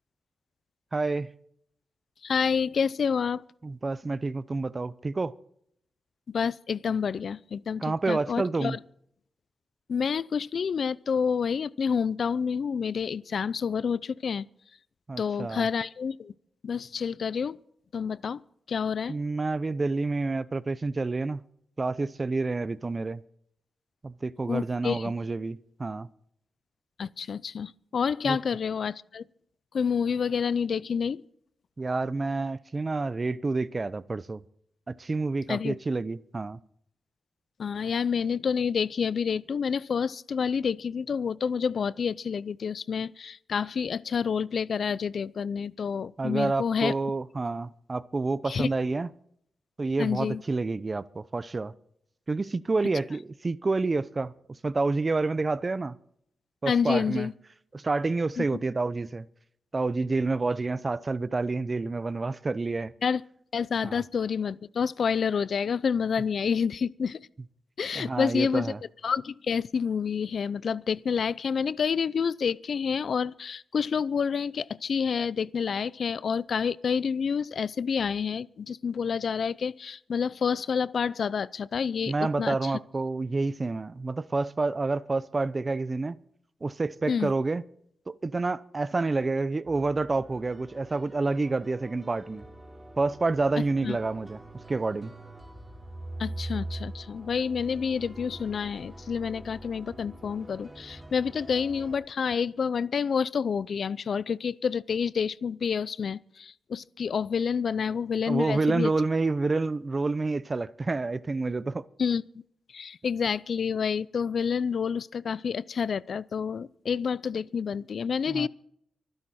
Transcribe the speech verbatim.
हाय। हाय, कैसे हो आप? बस मैं ठीक हूँ, तुम बताओ, ठीक हो? बस एकदम बढ़िया, एकदम कहाँ ठीक पे हो ठाक। और आजकल तुम? और मैं कुछ नहीं, मैं तो वही अपने होम टाउन में हूँ। मेरे एग्जाम्स ओवर हो चुके हैं तो अच्छा। घर आई हूँ। बस चिल कर रही हूँ। तुम बताओ, क्या हो रहा है? मैं अभी दिल्ली में हूँ, प्रिपरेशन चल रही है ना। क्लासेस चल ही रहे हैं अभी तो मेरे। अब देखो घर जाना ओके। होगा मुझे भी। हाँ। अच्छा अच्छा। और क्या कर वो रहे हो आजकल? कोई मूवी वगैरह नहीं देखी? नहीं? यार मैं एक्चुअली ना रेड टू देख के आया था परसों। अच्छी मूवी, काफी अरे अच्छी लगी, हाँ। हाँ यार, मैंने तो नहीं देखी अभी रेड टू। मैंने फर्स्ट वाली देखी थी तो वो तो मुझे बहुत ही अच्छी लगी थी। उसमें काफी अच्छा रोल प्ले करा है अजय देवगन ने, तो अगर मेरे को आपको, है। हाँ आपको वो पसंद आई है तो ये हाँ बहुत जी। अच्छी लगेगी आपको फॉर श्योर। क्योंकि सीक्वल ही अच्छा। एटलीस्ट सीक्वल ही है उसका। उसमें ताऊ जी के बारे में दिखाते हैं ना हाँ फर्स्ट जी हाँ पार्ट जी। में। स्टार्टिंग ही उससे ही होती है, ताऊ जी से। ताऊ जी जेल में पहुंच गए हैं, सात साल बिता लिए हैं जेल में, वनवास कर लिया है। यार यार, ज्यादा हाँ। स्टोरी मत बताओ, स्पॉइलर हो जाएगा, फिर मजा नहीं आएगी देखने में। हाँ बस ये ये तो मुझे है। बताओ कि कैसी मूवी है, मतलब देखने लायक है? मैंने कई रिव्यूज देखे हैं और कुछ लोग बोल रहे हैं कि अच्छी है, देखने लायक है, और कई कई रिव्यूज ऐसे भी आए हैं जिसमें बोला जा रहा है कि मतलब फर्स्ट वाला पार्ट ज्यादा अच्छा था, ये मैं उतना बता रहा हूँ अच्छा नहीं। आपको, यही सेम है। मतलब फर्स्ट पार्ट, अगर फर्स्ट पार्ट देखा है किसी ने, उससे एक्सपेक्ट हम्म। करोगे तो इतना ऐसा नहीं लगेगा कि ओवर द टॉप हो गया, कुछ ऐसा कुछ अलग ही कर दिया सेकंड पार्ट में। फर्स्ट पार्ट ज्यादा यूनिक अच्छा लगा मुझे उसके अकॉर्डिंग। अच्छा अच्छा अच्छा, वही मैंने भी ये रिव्यू सुना है, इसलिए मैंने कहा कि मैं एक बार कंफर्म करूं। मैं अभी तक गई नहीं हूँ, बट हाँ एक बार वन टाइम वॉच तो होगी आई एम श्योर, क्योंकि एक तो रितेश देशमुख भी है उसमें। उसकी और विलन बना है, वो विलन भी वो वैसे विलन भी रोल अच्छा। में ही विलन रोल में ही अच्छा लगता है आई थिंक मुझे तो। हम्म। एग्जैक्टली exactly, वही तो विलन रोल उसका काफी अच्छा रहता है, तो एक बार तो देखनी बनती है। मैंने हाँ,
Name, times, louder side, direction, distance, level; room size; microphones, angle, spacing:
voice 1, 0.9-1.3 3.6-5.3 7.8-8.8 15.1-15.7 19.1-21.4 21.8-23.2 24.0-26.1 28.2-28.4 31.8-34.4 34.9-36.6 46.2-49.1 49.8-51.7 52.3-54.3 54.6-55.9 56.6-57.3 57.7-59.3 59.7-62.9 63.8-64.0 67.9-68.8 82.1-86.2 86.6-87.6 88.1-92.5 93.0-94.4 94.7-95.1 108.3-111.8 118.3-118.5, right 3 dB, 35° right, 0.7 m, -28 dB
voice 2, 2.2-3.4 6.3-8.8 9.9-14.5 15.2-16.3 16.6-17.6 17.9-18.4 18.7-19.1 24.5-25.1 27.0-29.2 29.7-31.2 35.5-35.8 37.6-46.9 48.4-48.7 50.0-50.4 56.7-57.3 58.4-58.5 63.0-63.2 63.5-67.3 67.8-68.7 69.0-82.7 87.1-87.3 93.8-94.0 96.2-108.9 112.0-112.2 112.7-118.5, left 6 dB, 65° left, 0.5 m, -28 dB
sound 1, 89.7-102.0, right 1 dB, 10° right, 3.4 m, -43 dB
24.5 x 10.5 x 4.3 m
cardioid pair, 75°, 0 cm